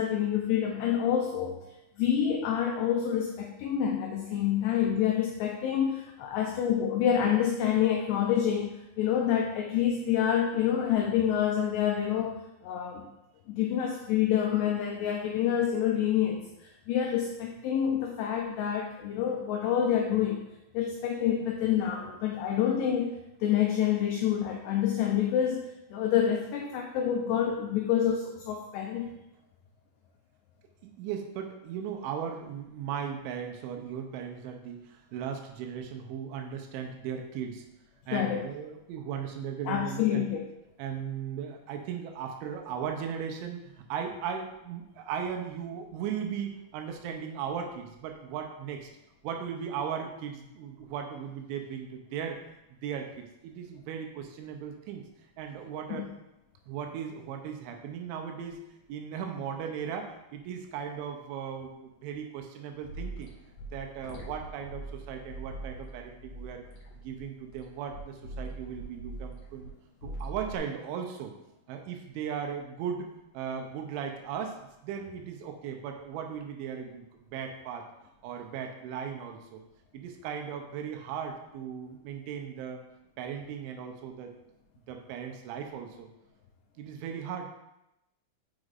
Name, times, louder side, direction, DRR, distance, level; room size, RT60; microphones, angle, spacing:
voice 1, 0.0-1.6 2.0-12.4 12.6-13.1 13.5-20.5 20.7-23.1 23.4-25.7 25.9-29.2 38.1-38.5 39.7-40.5 55.9-56.1, left 9 dB, 90° left, 1 dB, 2.3 m, -27 dB
voice 2, 30.8-37.6 38.1-40.3 40.8-48.9 49.2-52.5 52.8-55.0 55.4-56.1 56.7-58.6 58.9-63.3 63.7-66.6 67.0-69.7 70.0-71.3 71.7-73.1 73.3-77.1 77.3-77.9 78.2-79.6 79.9-82.8 83.2-84.3 84.9-86.1 86.8-87.5, right 7 dB, 85° right, 4 dB, 3.0 m, -37 dB
sound 1, 62.8-69.7 70.0-70.6, right 2 dB, 55° left, 2.5 m, -42 dB
6.4 x 6.1 x 2.4 m, 0.89 s
omnidirectional pair, 5.3 m